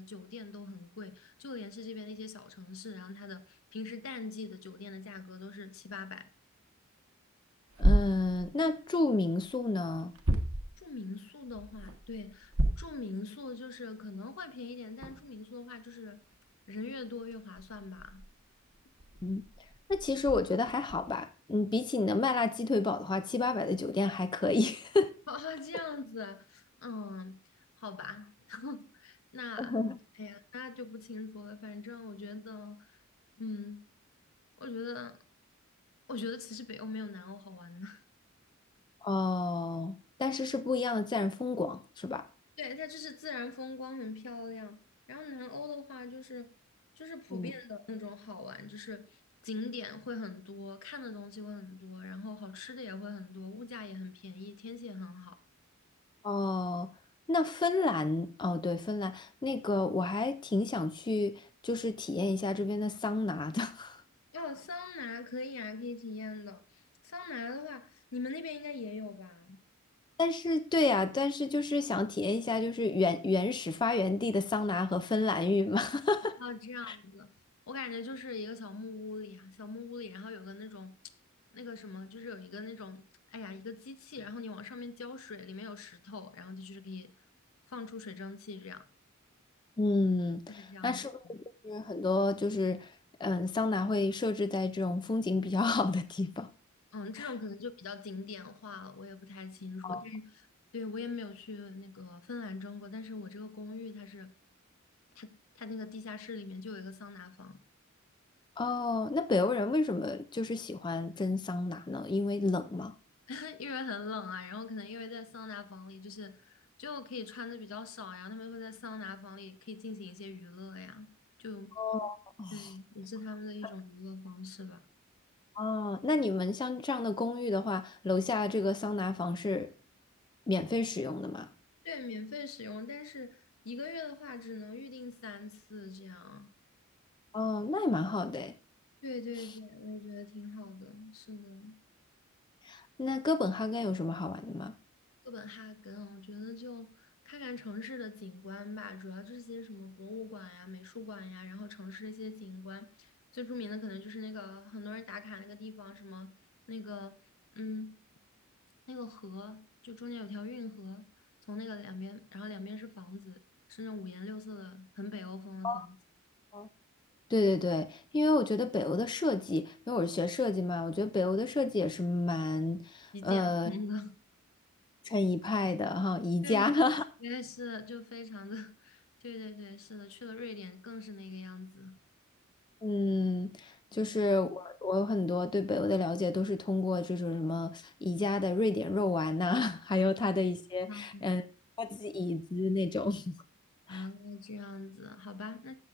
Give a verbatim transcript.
酒店都很贵，就连是这边的一些小城市，然后它的平时淡季的酒店的价格都是七八百。嗯，那住民宿呢？住民宿的话，对，住民宿就是可能会便宜一点，但住民宿的话就是人越多越划算吧。嗯，那其实我觉得还好吧。嗯，比起你的麦辣鸡腿堡的话，七八百的酒店还可以。啊，这样子，嗯，好吧，那哎呀，那就不清楚了。反正我觉得，嗯，我觉得，我觉得其实北欧没有南欧好玩呢。哦，但是是不一样的自然风光，是吧？对，它就是自然风光很漂亮。然后南欧的话，就是就是普嗯遍的那种好玩，就是景点会很多，看的东西会很多，然后好吃的也会很多，物价也很便宜，天气也很好。哦，那芬兰，哦，对，芬兰那个我还挺想去，就是体验一下这边的桑拿的。哦，桑拿可以啊，可以体验的。桑拿的话，你们那边应该也有吧？但是，对呀，但是就是想体验一下，就是原原始发源地的桑拿和芬兰浴嘛。哦，这样子，我感觉就是一个小木屋里啊，小木屋里，然后有个那种，那个什么，就是有一个那种，哎呀，一个机器，然后你往上面浇水，里面有石头，然后它就是可以放出水蒸气，这样嗯，就是这样子。那是不是就是很多就是嗯，桑拿会设置在这种风景比较好的地方？嗯，这种可能就比较景点化了，我也不太清楚。但是，对，我也没有去那个芬兰蒸过，但是我这个公寓它是，它它那个地下室里面就有一个桑拿房。哦，那北欧人为什么就是喜欢蒸桑拿呢？因为冷吗？因为很冷啊，然后可能因为在桑拿房里就是就可以穿的比较少呀，他们会在桑拿房里可以进行一些娱乐呀，就对，也是他们的一种娱乐方式吧。哦，那你们像这样的公寓的话，楼下这个桑拿房是免费使用的吗？对，免费使用，但是一个月的话只能预定三次这样。哦，那也蛮好的诶。对对对，我也觉得挺好的，是的。那哥本哈根有什么好玩的吗？哥本哈根，我觉得就看看城市的景观吧，主要就是些什么博物馆呀、美术馆呀，然后城市的一些景观。最著名的可能就是那个很多人打卡那个地方，什么那个嗯那个河，就中间有条运河，从那个两边，然后两边是房子，是那种五颜六色的，很北欧风的房子。对对对，因为我觉得北欧的设计，因为我是学设计嘛，我觉得北欧的设计也是蛮极简呃风的。成一派的哈，宜家。对，也是就非常的，对对对，是的，去了瑞典更是那个样子。嗯，就是我我有很多对北欧的了解都是通过这种什么宜家的瑞典肉丸呐、还有它的一些嗯嗯高级椅子那种。啊，这样子，好吧，那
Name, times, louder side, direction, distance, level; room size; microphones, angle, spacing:
voice 1, 0.0-6.3 10.8-16.2 16.7-18.3 25.3-27.4 27.8-29.8 30.2-33.0 33.4-33.8 34.6-35.2 36.1-38.0 42.6-44.8 45.1-46.5 47.0-49.2 49.4-55.4 64.3-66.6 67.0-69.6 76.4-77.3 77.7-81.0 81.5-87.1 87.7-88.9 90.5-91.4 96.9-100.5 100.7-104.3 105.2-107.6 113.3-121.1 121.4-121.7 122.5-124.8 131.8-133.4 133.6-136.5 139.0-141.8 145.2-156.4 156.7-157.2 157.5-158.0 158.9-161.1 161.5-163.4 163.7-166.0 173.1-174.2 176.4-176.7 177.2-182.0 183.9-184.1 190.8-191.2 193.9-195.7, left 4 dB, 80° left, 0.8 m, -42 dB
sound 1, 7.7-8.8 9.4-10.9 11.4-13.1 13.5-13.6 14.2-14.3 14.9-21.1, right 1 dB, 90° right, 1.2 m, -33 dB
voice 2, 7.8-10.1 19.2-19.4 19.9-25.1 29.6-30.0 39.0-42.3 47.3-47.5 56.2-56.9 57.3-64.0 70.2-76.4 76.9-77.0 89.8-92.9 93.2-96.5 97.2-97.3 99.8-100.0 108.6-112.9 121.8-122.6 125.6-129.7 130.5-131.5 137.3-138.5 142.6-144.7 165.6-165.9 166.5-166.7 167.3-173.7 175.0-177.0 182.8-191.5 191.8-193.3 193.9-194.0, left 3 dB, 20° left, 0.3 m, -30 dB
13.5 x 7.7 x 2.5 m
head